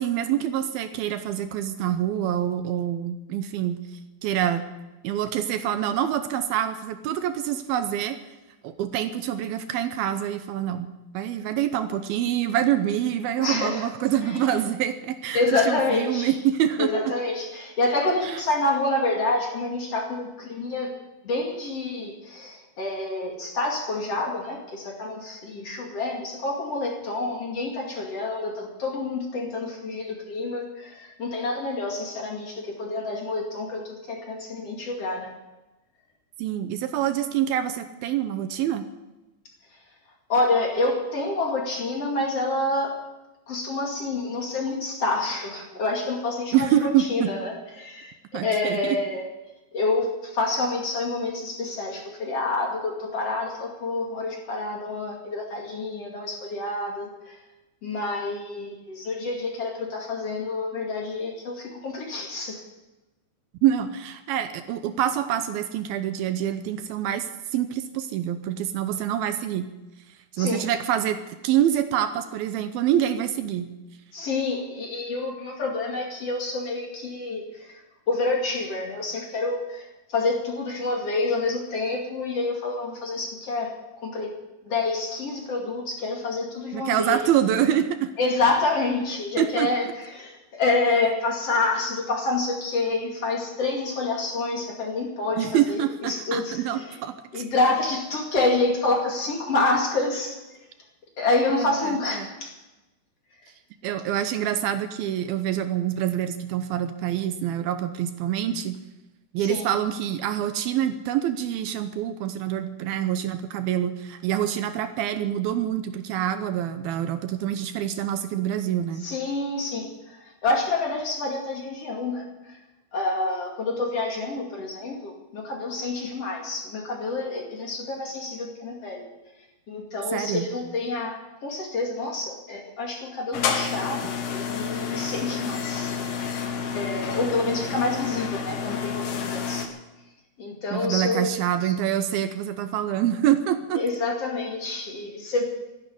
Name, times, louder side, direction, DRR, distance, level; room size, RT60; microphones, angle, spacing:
voice 1, 0.0-3.8 4.2-4.7 5.0-8.2 8.6-10.9 11.1-16.9 18.3-18.4 36.4-38.9 46.5-47.3 48.3-49.0 63.6-69.7 70.3-73.7 86.7-88.1 89.4-89.7 95.4-97.4 101.5-102.3 103.8-108.8 109.3-119.1 130.1-130.5 140.7-143.8, right 10 dB, 75° right, 9 dB, 2.5 m, -26 dB
voice 2, 13.4-13.9 14.2-14.6 15.3-16.3 16.8-20.9 21.2-35.3 40.3-43.0 43.5-49.3 49.7-57.4 57.8-62.6 70.4-70.6 74.1-77.8 78.1-83.7 84.0-84.3 84.7-87.2 88.2-97.0 97.3-100.4 101.2-102.5 109.4-109.7 119.0-122.6 122.9-129.0 129.7-136.5 136.7-139.7 140.4-141.3 141.6-141.7 143.8-145.4, left 2 dB, 45° left, 0 dB, 2.9 m, -28 dB
sound 1, 133.3-139.7, left 7 dB, 85° left, 3.7 m, -29 dB
13.0 x 11.5 x 9.7 m, 1.0 s
omnidirectional pair, 4.6 m